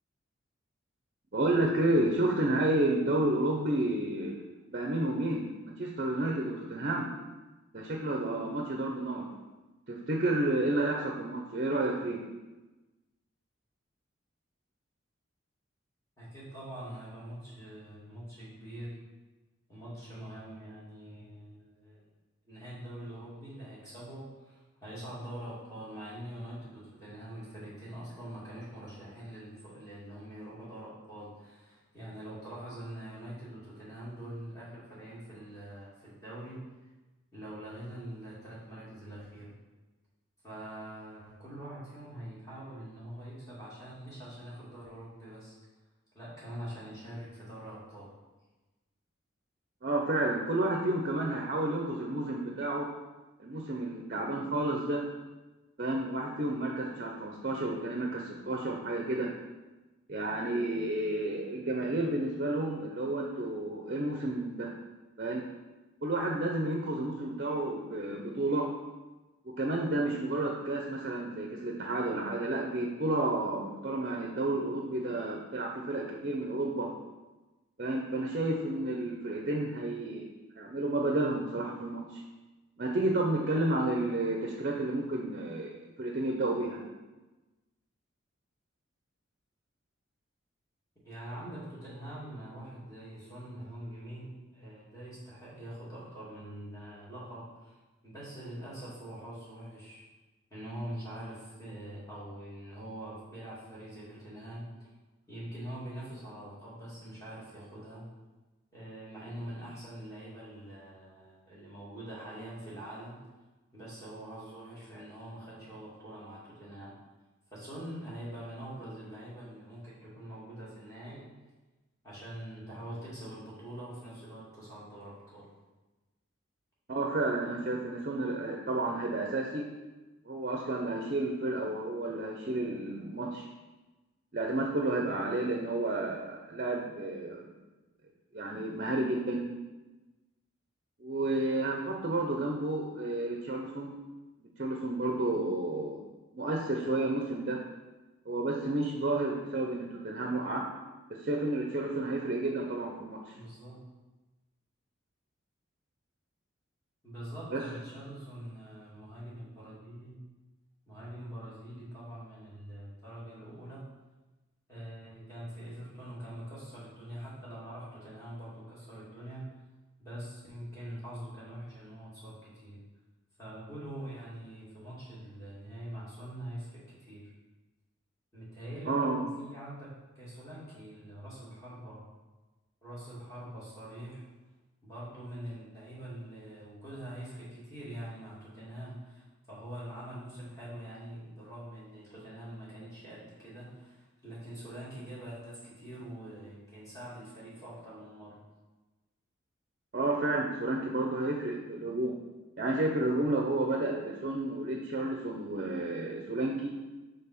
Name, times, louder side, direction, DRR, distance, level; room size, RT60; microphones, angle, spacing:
voice 1, 1.3-4.3 4.7-7.1 7.7-9.3 9.9-12.2 49.8-52.9 53.4-55.0 55.8-59.3 60.1-64.7 65.2-65.4 66.0-68.7 69.4-76.9 77.8-80.3 80.6-82.2 82.8-86.8 126.9-129.7 130.3-133.5 134.3-137.4 138.3-139.4 141.0-143.9 144.4-146.0 146.3-147.6 148.3-150.7 151.1-153.3 157.5-157.6 178.8-179.3 199.9-202.2 202.6-206.7, right 2 dB, 45° right, 1 dB, 0.6 m, -31 dB
voice 2, 16.2-19.0 19.7-22.1 22.4-36.6 37.3-39.5 40.4-45.5 46.1-48.1 91.0-97.8 98.0-100.0 100.5-104.9 105.3-108.0 108.7-113.2 113.7-116.9 117.5-121.3 122.0-125.4 153.3-153.8 157.0-160.2 160.9-163.8 164.7-169.5 170.0-172.8 173.4-177.2 178.3-182.0 182.8-184.3 184.8-198.4, right 1 dB, 15° left, -9 dB, 2.2 m, -44 dB
5.7 x 3.4 x 5.8 m, 1.1 s
head